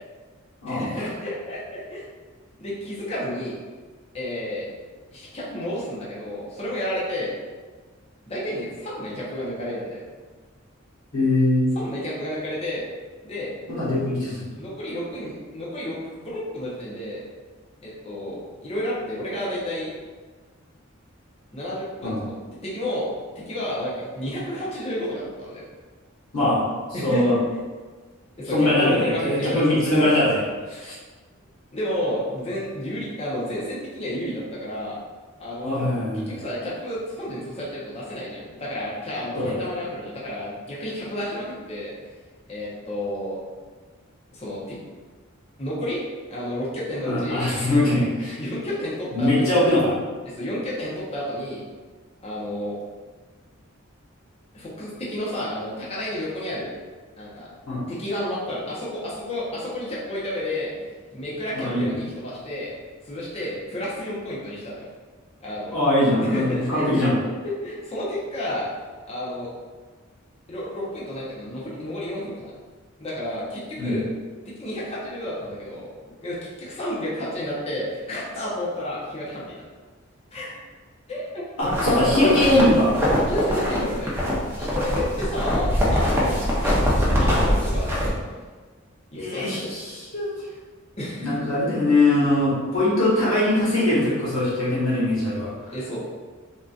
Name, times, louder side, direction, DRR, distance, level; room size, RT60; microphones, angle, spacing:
voice 1, 0.7-2.1 2.6-3.6 4.1-4.6 5.1-7.4 8.2-10.0 11.7-12.9 13.2-13.5 14.5-17.2 17.8-19.9 21.5-22.4 22.6-23.1 23.3-25.6 26.9-27.2 28.4-30.3 30.7-30.9 31.7-35.0 35.4-41.9 42.5-43.4 44.3-44.8 45.6-46.0 46.3-47.5 48.4-49.5 50.2-51.6 52.2-52.8 54.5-56.7 57.2-57.5 57.9-60.7 61.1-62.7 63.0-64.9 65.4-65.7 66.2-68.7 69.0-69.5 70.5-72.5 73.0-74.1 74.6-75.9 76.2-79.6 80.3-80.6 81.1-81.2 83.3-84.1 84.6-86.9 87.1-88.1 89.1-89.7 91.0-91.3 95.7-96.0, left 1 dB, 30° left, -7 dB, 0.7 m, -31 dB
voice 2, 11.1-11.8 13.7-14.5 22.0-22.2 26.3-26.6 27.0-27.4 28.4-30.9 35.6-36.3 39.3-39.6 47.0-48.4 49.1-50.0 57.7-57.9 61.5-62.0 65.7-67.1 73.8-74.0 81.6-82.9 89.2-90.3 91.2-95.5, left 1 dB, 80° left, -10 dB, 1.4 m, -21 dB
sound 1, 81.6-88.1, equal, 10° right, 0.6 m, -23 dB
3.7 x 2.6 x 2.4 m, 1.4 s
head